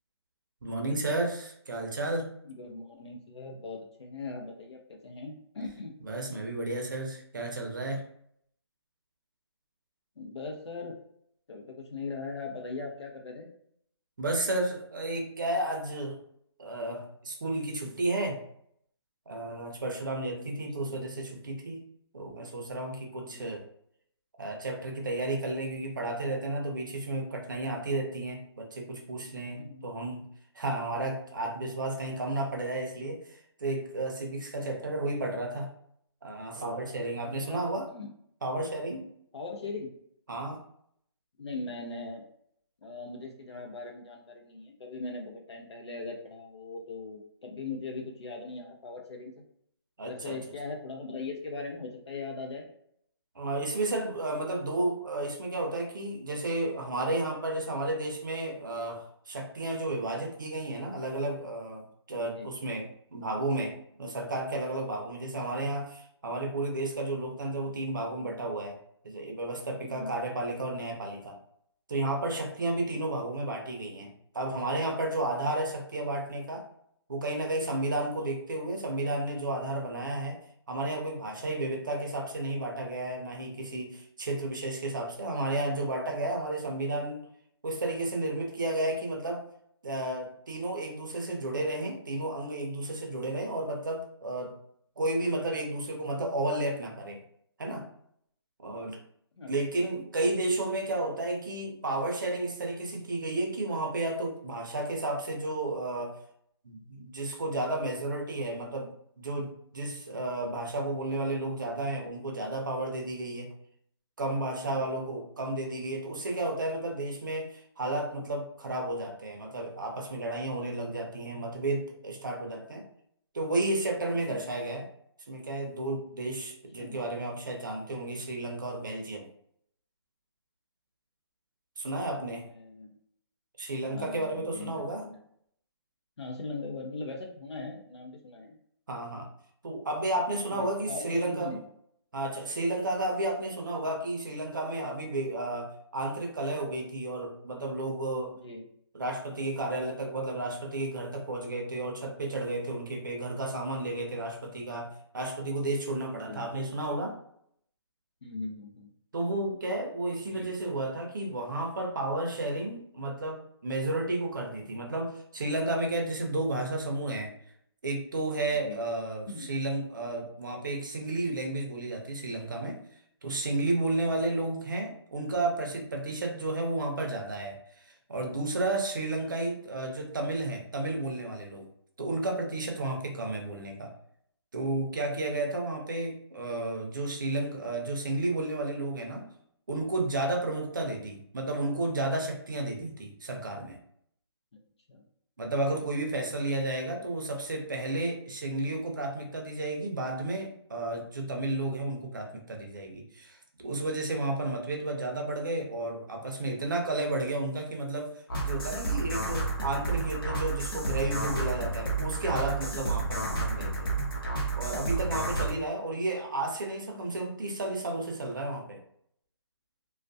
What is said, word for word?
Good morning sir. क्या हालचाल। Good morning sir, बहुत अच्छे हैं। आप बताइए, आप कैसे हैं? बस मैं भी बढ़िया सर। क्या चल रहा है। बस सर, चल तो कुछ नहीं रहा है। आप बताइए, आप क्या कर रहे थे? बस सर एक क्या है आज अ, स्कूल की छुट्टी है। अ, आज परशुराम जयंती थी तो उस वजह से छुट्टी थी। तो मैं सोच रहा हूँ कि कुछ चैप्टर की तैयारी कर लें क्योंकि पढ़ाते रहते हैं ना तो बीच बीच में कठिनाइयाँ आती रहती हैं, बच्चे कुछ पूछ लें तो हम हाँ हमारा आत्मविश्वास कहीं कम ना पड़ जाए इसलिए। तो एक सिविक्स का चैप्टर है वही पढ़ रहा था। पावर शेयरिंग आपने सुना होगा। Power sharing. Power sharing? हाँ। नहीं, मैंने अ, मुझे इसके जा- बारे में जानकारी नहीं है। कभी मैंने बहुत टाइम पहले अगर पढ़ा हो तो तब भी मुझे अभी कुछ याद नहीं आ रहा पावर शेयरिंग से। अच्छा वैसे अच्छा क्या अच्छा। है, थोड़ा सा बताइए इसके बारे में, हो सकता है याद आ जाए। अ, इसमें सर अ, मतलब दो अ, इसमें क्या होता है कि जैसे हमारे यहाँ पर जैसे हमारे देश में अ, शक्तियां जो विभाजित की गई हैं ना अलग अलग जी। उसमें भागों में। तो सरकार के अलग अलग भागों में जैसे हमारे यहाँ हमारे पूरे देश का जो लोकतंत्र है वो तीन भागों में बटा हुआ है। जैसे व्यवस्थापिका हम्म। कार्यपालिका और न्यायपालिका। तो यहाँ पर शक्तियां भी तीनों भागों में बांटी गई हैं। अब हमारे यहाँ पर जो आधार है शक्तियां बांटने का वो कहीं ना कहीं संविधान को देखते हुए संविधान ने जो आधार बनाया है। हमारे यहाँ कोई भाषाई विविधता के हिसाब से नहीं बांटा गया है ना ही किसी क्षेत्र विशेष के हिसाब से। हमारे यहाँ जो बांटा गया है हमारे संविधान को इस तरीके से निर्मित किया गया है कि मतलब अ, तीनों एक दूसरे से जुड़े रहें, तीनों अंग एक दूसरे से जुड़े रहें और मतलब अ, कोई भी मतलब एक दूसरे को मतलब ओवरलैप ना करे, है ना। और अच्छा। लेकिन कई देशों में क्या होता है कि पावर शेयरिंग इस तरीके से की गई है कि वहां पे या तो भाषा के हिसाब से जो अ, जिसको ज्यादा मेजोरिटी है मतलब जो जिस अ, भाषा को बोलने वाले लोग ज्यादा हैं उनको ज्यादा पावर दे दी गई है, कम भाषा वालों को कम दे दी गई है। तो उससे क्या होता है मतलब देश में हालात मतलब खराब हो जाते हैं, मतलब आपस में लड़ाइयाँ होने लग जाती हैं, मतभेद स्टार्ट हो जाते हैं। तो वही इस चैप्टर में हम्म। दर्शाया गया है। इसमें क्या है दो देश अच्छा। जिनके बारे में आप शायद जानते होंगे, श्रीलंका और बेल्जियम। सुना है आपने। मैं हाँ श्रीलंका के बारे में तो सुना होगा। नहीं। हाँ, श्रीलंका के बारे में मतलब वैसे तो सुना है, नाम भी सुना है। हाँ हाँ। तो अभी आपने सुना बट होगा कि पावर शेयरिंग श्रीलंका। का नहीं। हाँ अच्छा, श्रीलंका का अभी आपने सुना होगा कि श्रीलंका में अभी बे- अ, आंतरिक कलह हो गई थी और मतलब लोग जी। राष्ट्रपति के कार्यालय तक मतलब राष्ट्रपति के घर तक पहुंच गए थे और छत पे चढ़ गए थे, उनके पे घर का सामान ले गए थे राष्ट्रपति का। राष्ट्रपति को देश छोड़ना पड़ा था, हम्म आपने सुना होगा। हम्म हम्म हम्म हम्म। तो वो क्या है वो इसी वजह से हुआ था कि वहां पर पावर शेयरिंग मतलब मेजोरिटी को कर दी थी। मतलब श्रीलंका में क्या है जैसे दो भाषा समूह हैं। एक तो है जी। श्रीलंका, वहां पे एक सिंगली लैंग्वेज बोली जाती है श्रीलंका में। तो सिंगली बोलने वाले लोग हैं, उनका प्रसिद्ध प्रतिशत जो है वो वहां पर ज्यादा है। और दूसरा श्रीलंकाई अ, जो तमिल है, तमिल बोलने वाले लोग, तो उनका प्रतिशत वहां पे कम है बोलने का। तो क्या किया गया था वहां पे अ, जो श्रीलंका अ, जो सिंगली बोलने वाले लोग हैं ना उनको ज्यादा प्रमुखता दे दी, मतलब उनको ज्यादा शक्तियां दे दी थी सरकार ने। अच्छा। मतलब अगर कोई भी फैसला लिया जाएगा तो वो सबसे पहले सिंगलियों को प्राथमिकता दी जाएगी, बाद में अ, जो तमिल लोग हैं उनको प्राथमिकता दी जाएगी। तो उस वजह से वहां पर मतभेद बहुत ज्यादा बढ़ गए और आपस में इतना कलह बढ़ गया उनका कि मतलब जो होता है ना कि एक आंतरिक युद्ध जो जिसको गृह युद्ध बोला जाता है उसके हालात मतलब वहां पर बन गए थे। और अभी तक वहां पे चल ही रहा है और ये आज से नहीं सर कम से कम तीस चालीस सालों से चल रहा है वहां पे।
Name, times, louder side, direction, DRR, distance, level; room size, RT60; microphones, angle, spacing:
voice 1, 0.6-2.3 6.0-8.0 14.2-16.2 16.6-18.4 19.3-21.8 22.1-23.6 24.4-30.3 30.5-35.7 36.2-37.9 38.4-39.1 40.3-40.6 50.0-50.4 53.4-68.8 69.0-71.4 71.9-74.1 74.3-76.7 77.1-80.4 80.7-87.3 87.6-89.4 89.8-94.5 95.0-97.2 97.6-97.9 98.6-99.0 99.5-106.2 106.6-108.9 109.2-113.5 114.2-122.8 123.3-124.9 125.3-129.3 131.8-132.5 133.6-135.0 138.9-139.3 139.6-141.6 142.1-148.4 148.9-157.2 159.1-167.3 167.8-172.8 173.2-177.6 177.8-181.7 182.0-183.9 184.5-189.3 189.7-193.8 195.4-203.4 203.6-208.1 208.4-213.9 214.6-218.8, right 2 dB, 45° right, 2 dB, 0.5 m, -32 dB
voice 2, 2.4-5.9 6.3-6.4 10.2-11.0 11.5-13.5 20.8-21.0 23.3-23.5 29.6-29.9 34.5-35.2 37.3-37.6 37.9-38.1 39.3-39.9 41.4-42.2 42.8-49.3 50.0-52.7 62.2-62.5 69.8-70.1 99.4-99.5 114.7-114.8 122.5-122.6 124.3-124.4 126.7-127.0 132.5-132.9 133.8-135.2 136.2-138.6 140.5-141.6 148.4-148.6 156.1-156.5 158.2-158.9 160.3-160.5 168.6-168.8 169.2-169.5 194.5-194.6 194.9-195.0 213.2-213.6, left 3 dB, 85° left, 1 dB, 0.6 m, -40 dB
sound 1, 208.3-215.5, right 3 dB, 55° left, 0.8 m, -31 dB
2.3 x 2.1 x 2.5 m, 0.68 s
hypercardioid pair, 180°, 14 cm